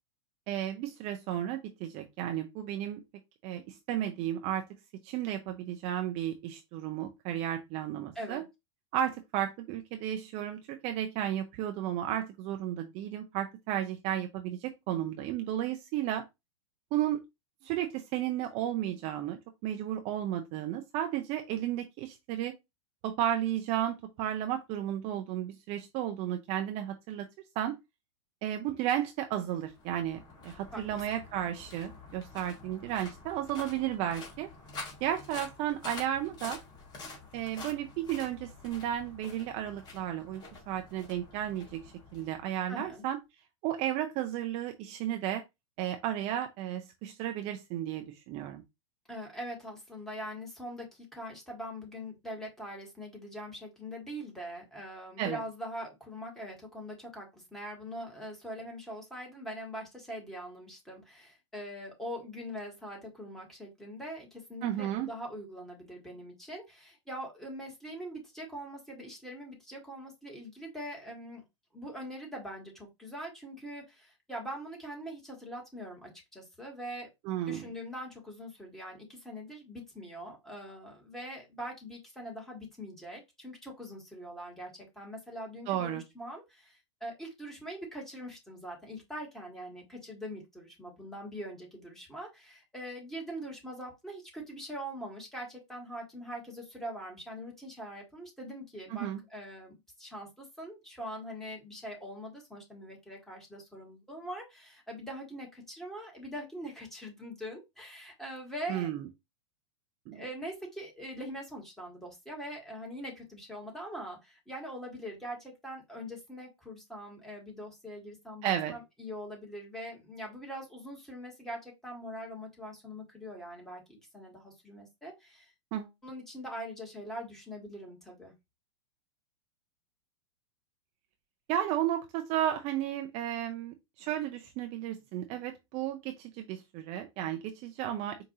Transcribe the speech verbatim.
Eee, bir süre sonra bitecek. Yani, bu benim pek, eee, istemediğim, artık seçim de yapabileceğim bir iş durumu, kariyer Evet. planlaması. Artık farklı bir ülkede yaşıyorum. Türkiye'deyken yapıyordum ama artık zorunda değilim. Farklı tercihler yapabilecek konumdayım. Dolayısıyla bunun sürekli seninle olmayacağını, çok mecbur olmadığını, sadece elindeki işleri toparlayacağın, toparlamak durumunda olduğun bir süreçte olduğunu kendine hatırlatırsan, eee, bu direnç de azalır. Yani, eee, Haklısın. hatırlamaya karşı gösterdiğin direnç de azalabilir belki. Diğer taraftan alarmı da, eee, böyle bir gün öncesinden belirli aralıklarla, uyku saatine denk gelmeyecek şekilde Hı hı. ayarlarsan o evrak hazırlığı işini de, eee, araya, eee, sıkıştırabilirsin diye düşünüyorum. Eee, evet, aslında, yani, son dakika, işte, ben bugün devlet dairesine gideceğim şeklinde değil de, eee, Evet. biraz daha kurmak, evet, o konuda çok haklısın. Eğer bunu, eee, söylememiş olsaydın ben en başta şey diye anlamıştım, eee, o gün ve saate kurmak şeklinde. Hı Kesinlikle bu hı. daha uygulanabilir benim için. Ya, ııı, mesleğimin bitecek olması ya da işlerimin bitecek olmasıyla ilgili de, emm, bu öneri de bence çok güzel. Çünkü, ya, ben bunu kendime hiç hatırlatmıyorum açıkçası ve Hımm. düşündüğümden çok uzun sürdü. Yani iki senedir bitmiyor, eee, ve belki bir iki sene daha bitmeyecek. Çünkü çok uzun sürüyorlar gerçekten. Mesela dünkü Doğru. duruşmam, eee, ilk duruşmayı bir kaçırmıştım zaten. İlk derken, yani, kaçırdığım ilk duruşma, bundan bir önceki duruşma. Eee, girdim duruşma zaptına, hiç kötü bir şey olmamış. Gerçekten hâkim herkese süre vermiş. Yani rutin şeyler yapılmış. Dedim ki, Hı "Bak, hı. eee, şanslısın. Şu an, hani, bir şey olmadı. Sonuçta müvekkile karşı da sorumluluğun var. Eee, bir dahakine kaçırma." E, bir dahakini de kaçırdım dün, eee, ve Hımm. Eee, neyse ki, eee, lehime sonuçlandı dosya ve, eee, hani, yine kötü bir şey olmadı ama, yani, olabilir. Gerçekten öncesine kursam, eee, bir dosyaya girsem, Evet. baksam iyi olabilir ve, ya, bu biraz uzun sürmesi gerçekten moral ve motivasyonumu kırıyor, yani, belki iki sene daha sürmesi. Hı. Bunun için de ayrıca şeyler düşünebilirim tabii. Yani, o noktada, hani, emm, şöyle düşünebilirsin. Evet, bu geçici bir süre. Yani, geçici ama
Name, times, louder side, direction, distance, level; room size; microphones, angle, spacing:
voice 1, 0.5-3.0 3.4-4.6 5.0-8.4 8.9-16.2 16.9-17.2 17.6-22.5 23.0-27.3 27.6-27.8 28.4-34.5 35.0-36.6 37.3-43.2 43.6-45.4 45.8-48.6 55.2-55.4 64.6-65.1 77.3-77.6 85.7-86.0 98.9-99.2 108.7-109.1 110.1-110.2 118.4-118.7 125.7-125.9 131.5-138.2, right 11 dB, 40° right, 0.6 m, -33 dB
sound 1, 29.5-42.9, left 3 dB, 25° left, 1.6 m, -48 dB
voice 2, 42.7-43.0 49.1-71.4 71.7-77.1 77.4-108.9 110.1-125.5 126.0-128.3, equal, ahead, 1.6 m, -43 dB
4.7 x 2.6 x 2.7 m
hypercardioid pair, 120°, 16 cm